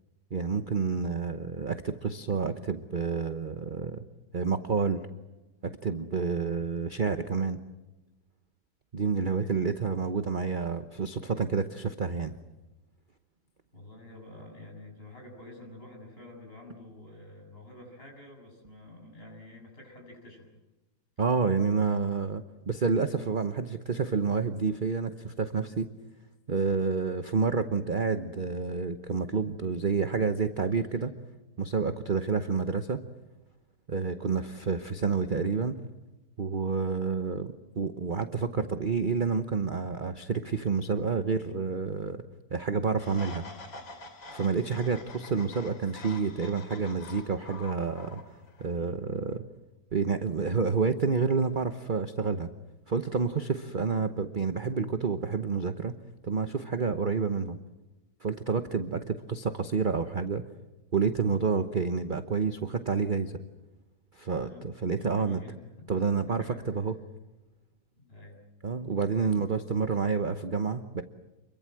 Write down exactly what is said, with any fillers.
يعني ممكن آه، أكتب قصة، أكتب آه، آه، مقال، أكتب آه، شعر كمان. دي من الهوايات اللي لقيتها موجودة معايا في صدفة كده اكتشفتها يعني. والله يبقى يعني تبقى حاجة كويسة إن الواحد فعلا بيبقى عنده آه، موهبة في حاجة، بس ما يعني إيه، محتاج حد يكتشف. اه يعني ما بس للأسف ما حدش اكتشف المواهب دي فيا، أنا اكتشفتها في نفسي. آه، في مرة كنت قاعد، آه، كان مطلوب زي حاجة زي التعبير كده، مسابقة كنت داخلها في المدرسة. آه، كنا في في ثانوي تقريبا. و- و- وقعدت افكر طب ايه ايه اللي انا ممكن أ- اشترك فيه في المسابقه غير آه، حاجه بعرف اعملها. فما لقيتش حاجه تخص المسابقه، كان في تقريبا حاجه مزيكا وحاجه آه، يعني هو- هوايات تانية غير اللي انا بعرف اشتغلها. فقلت طب ما اخش في، انا ب- يعني بحب الكتب وبحب المذاكره، طب ما اشوف حاجه قريبه منهم. فقلت طب اكتب اكتب قصه قصيره او حاجه. ولقيت الموضوع ك- يعني بقى كويس وخدت عليه جايزه. ف... طب شيء فلقيت اه جميل أنا- جدا. طب ده انا بعرف اكتب اهو. أي. اه وبعدين الموضوع استمر معايا بقى في الجامعه.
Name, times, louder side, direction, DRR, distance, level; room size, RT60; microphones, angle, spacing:
voice 1, 0.3-4.0 4.3-5.1 5.6-7.6 8.9-12.4 21.2-25.9 26.5-31.2 31.6-33.1 33.9-35.8 36.4-42.2 42.5-43.5 44.3-49.4 49.9-52.5 52.9-55.9 56.2-57.6 58.2-60.5 60.9-63.3 64.1-65.4 65.9-66.9 68.6-71.0, right 5 dB, 35° right, 9 dB, 0.9 m, -29 dB
voice 2, 13.7-20.5 48.7-49.0 64.4-66.6 68.0-68.4 69.0-69.7, left 2 dB, 30° left, 3 dB, 7.3 m, -49 dB
sound 1, 43.0-48.7, left 3 dB, 80° left, 3.5 m, -46 dB
29.0 x 23.0 x 7.7 m, 1.1 s
omnidirectional pair, 2.1 m